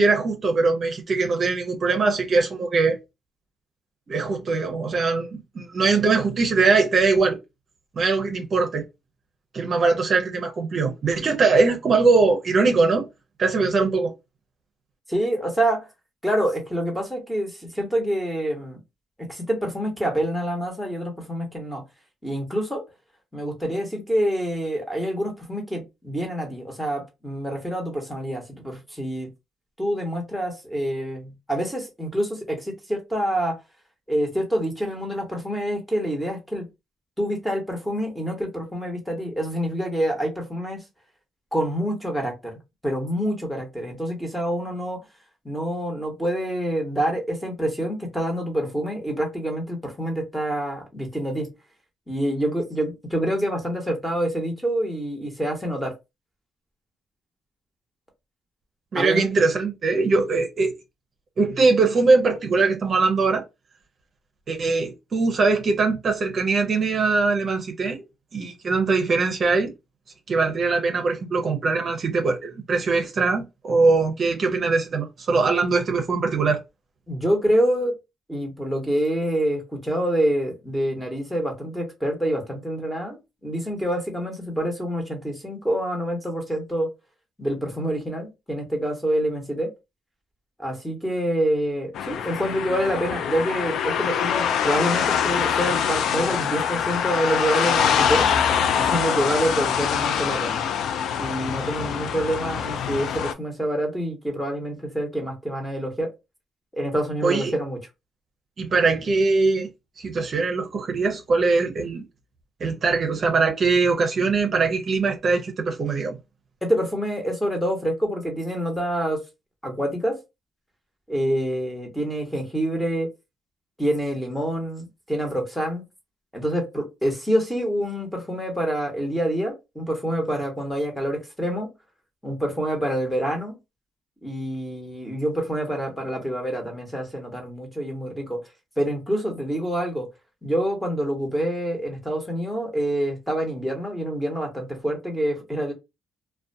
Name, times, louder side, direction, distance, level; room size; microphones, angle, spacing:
voice 1, 0.0-3.0 4.1-7.4 8.0-8.8 9.5-13.0 13.4-14.1 58.9-60.7 61.4-63.4 64.5-68.0 68.3-69.7 70.3-76.6 107.2-107.5 108.6-109.7 110.0-112.0 112.6-116.2, right 4 dB, 50° right, 0.6 m, -21 dB
voice 2, 15.1-15.9 16.2-18.8 19.2-21.8 22.2-22.8 23.3-29.3 29.8-33.6 34.1-36.7 37.2-40.8 41.5-42.5 42.8-45.0 45.4-51.5 52.1-55.9 58.9-59.2 77.1-77.9 78.3-83.2 83.4-86.9 87.4-89.7 90.6-98.3 98.7-100.6 101.2-106.1 106.7-107.8 116.6-119.2 119.6-120.2 121.1-123.1 123.8-125.8 126.3-131.7 132.2-133.6 134.2-138.4 138.8-140.1 140.4-145.7, right 1 dB, 5° left, 1.1 m, -26 dB
sound 1, 91.9-103.3, left 8 dB, 75° left, 0.3 m, -24 dB
2.4 x 2.2 x 2.6 m
cardioid pair, 90°, 0 cm